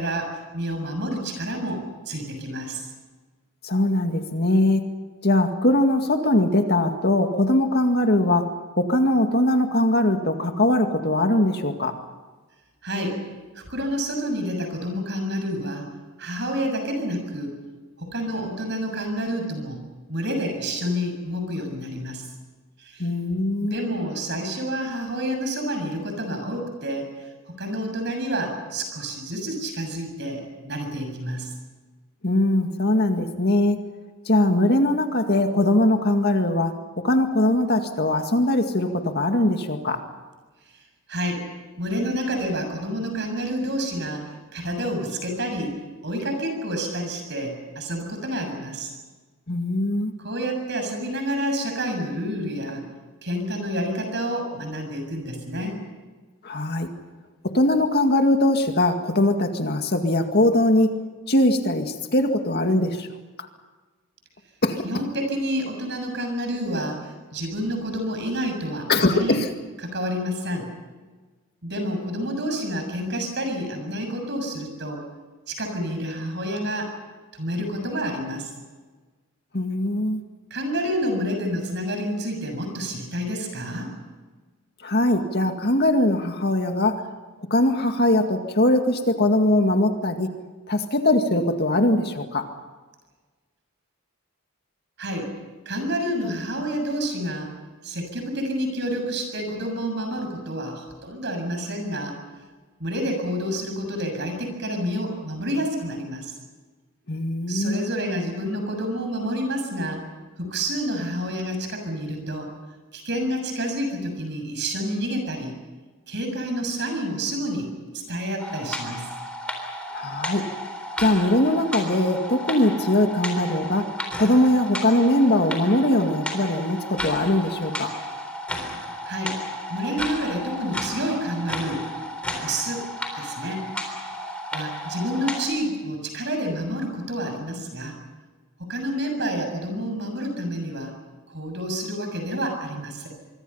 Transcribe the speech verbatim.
から身を守る力もついてきます。そうなんですね。じゃあ、袋の外に出た後、子供カンガルーは他の大人のカンガルーと関わることはあるんでしょうか？はい。袋の外に出た子供カンガルーは母親だけでなく他の大人のカンガルーとも群れで一緒に動くようになります。うーん。でも最初は母親のそばにいることが多くて他の大人には少しずつ近づいて慣れていきます。うん、そうなんですね。じゃあ、群れの中で子供のカンガルーは他の子供たちと遊んだりすることがあるんでしょうか？はい。群れの中では子供のカンガルー同士が体をぶつけたり追いかけっこをしたりして遊ぶことがあります。うーん。こうやって遊びながら社会のルールや喧嘩のやり方を学んでいくんですね。はい。大人のカンガルー同士が子供たちの遊びや行動に注意したりしつけることはあるんでしょうか？基本的に大人のカンガルーは自分の子供以外とはあまり関わりません。でも子供同士が喧嘩したり危ないことをすると近くにいる母親が止めることがあります。うーん。カンガルーの群れでのつながりについてもっと知りたいですか？はい。じゃあ、カンガルーの母親が他の母親と協力して子供を守ったり、助けたりすることはあるんでしょうか？はい。カンガルーの母親同士が積極的に協力して子供を守ることはほとんどありませんが、群れで行動することで外敵から身を守りやすくなります。うーそれん。ぞれが自分の子供を守りますが、複数の母親が近くにいると、危険が近づいた時に一緒に逃げたり、警戒のサインをすぐに伝え合ったりします。はい。じゃあ、群れの中で特に強いカンガルーが子供や他のメンバーを守るような役割を持つことはあるんでしょうか？はい。群れの中で特に強いカンガルー、オスですね。は自分のチームを力で守ることはありますが、他のメンバーや子供を守るためには行動するわけではありません。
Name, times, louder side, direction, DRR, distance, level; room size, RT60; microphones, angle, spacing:
voice 1, 0.0-2.9 12.8-13.2 13.6-15.9 16.2-17.5 18.0-19.8 20.1-22.2 22.8-23.1 23.6-27.1 27.6-31.5 41.1-41.4 41.8-45.8 46.0-48.9 50.2-52.8 53.2-55.8 64.8-69.4 69.8-70.7 71.6-75.0 75.5-76.9 77.3-78.5 80.5-83.9 95.0-95.3 95.7-97.5 97.8-102.2 102.8-106.3 107.5-110.0 110.4-112.5 112.9-115.6 116.1-119.1 129.1-129.4 129.7-131.9 132.4-132.9 133.1-133.7 134.5-137.9 138.6-140.9 141.3-143.1, equal, 50° right, 5 dB, 7.1 m, -29 dB
voice 2, 3.6-4.8 5.2-8.5 8.8-11.9 23.0-23.8 32.2-33.8 34.3-36.8 37.0-40.0 49.5-50.1 56.4-56.9 57.5-60.9 61.3-63.1 63.4-63.5 64.6-64.8 68.9-69.5 79.5-80.2 84.8-87.0 87.5-90.3 90.7-92.5 107.1-107.8 119.9-120.4 121.0-123.9 124.2-127.9, left 1 dB, 45° left, 5 dB, 2.1 m, -21 dB
sound 1, 118.4-135.5, left 1 dB, 5° left, 3.7 m, -33 dB
25.0 x 25.0 x 5.7 m, 1.3 s
head